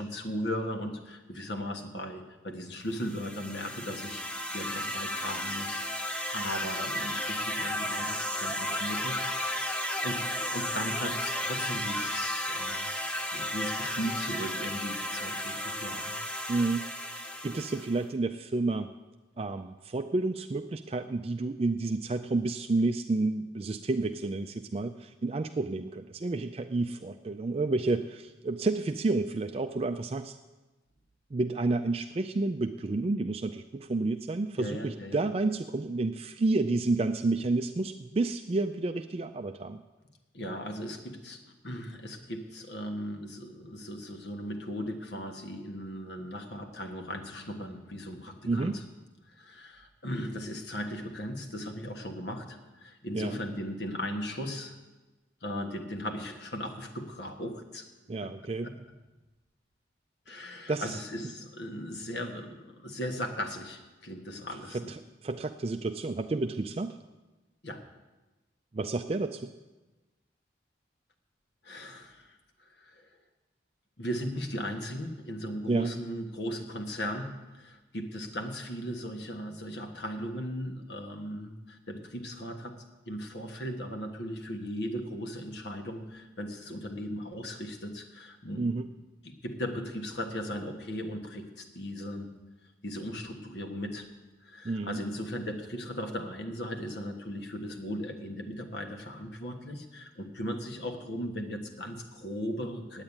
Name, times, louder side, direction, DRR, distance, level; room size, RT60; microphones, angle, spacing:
voice 1, 0.0-10.2 10.5-12.9 13.3-16.1 34.6-35.2 40.3-48.7 49.3-54.7 55.4-57.9 58.6-58.7 60.3-64.9 67.6-67.8 71.6-72.4 72.6-73.1 74.0-82.8 83.1-88.6 89.2-92.3 92.8-94.1 94.4-103.0, equal, 70° left, 4 dB, 1.5 m, -37 dB
sound 1, 3.0-18.0, left 1 dB, 5° left, 0.6 m, -34 dB
voice 2, 16.5-16.9 17.4-18.9 19.4-30.4 31.3-39.8 48.5-48.8 53.1-53.4 58.1-58.7 60.3-61.0 64.7-67.0 68.7-69.5 75.7-75.9 88.6-88.9 94.6-95.0, right 3 dB, 30° right, 7 dB, 0.3 m, -30 dB
8.9 x 8.8 x 9.6 m, 1.1 s
head